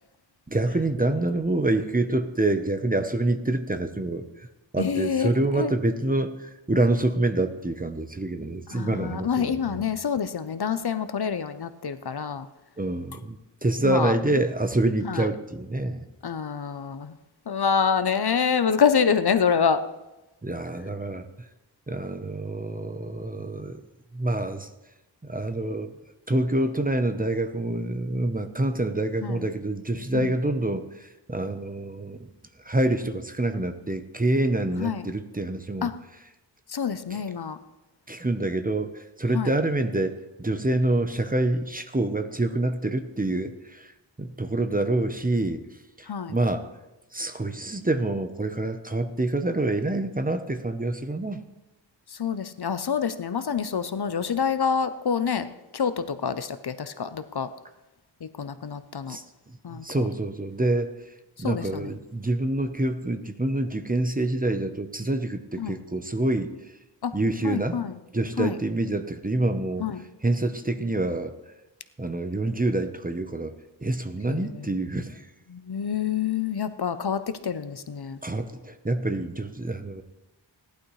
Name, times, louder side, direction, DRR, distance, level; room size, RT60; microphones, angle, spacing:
voice 1, 0.5-4.5 4.7-9.9 12.8-16.1 20.4-21.3 21.9-23.8 24.1-24.7 25.2-25.9 26.3-32.3 32.6-35.9 37.1-37.2 38.1-43.9 44.2-45.6 46.0-46.7 47.1-51.4 59.1-60.9 61.4-66.5 67.1-67.8 68.1-69.9 70.2-71.3 72.0-73.5 73.8-75.2 78.2-80.0, right 2 dB, 20° right, 8 dB, 0.8 m, -27 dB
voice 2, 4.8-5.3 5.6-5.7 8.7-12.5 13.8-14.2 15.1-15.3 16.2-17.2 17.5-19.8 29.2-29.4 30.2-30.3 34.8-35.0 35.8-35.9 36.7-37.6 39.3-39.5 46.1-46.4 52.1-55.5 55.7-57.5 58.2-59.2 59.6-60.0 61.4-61.8 65.6-65.8 67.0-67.1 67.4-67.9 68.4-68.6 69.8-70.0 74.3-74.5 75.5-78.2, left 6 dB, 55° left, 12 dB, 0.7 m, -26 dB
17.5 x 11.5 x 3.2 m, 0.99 s
wide cardioid pair, 80°, 45 cm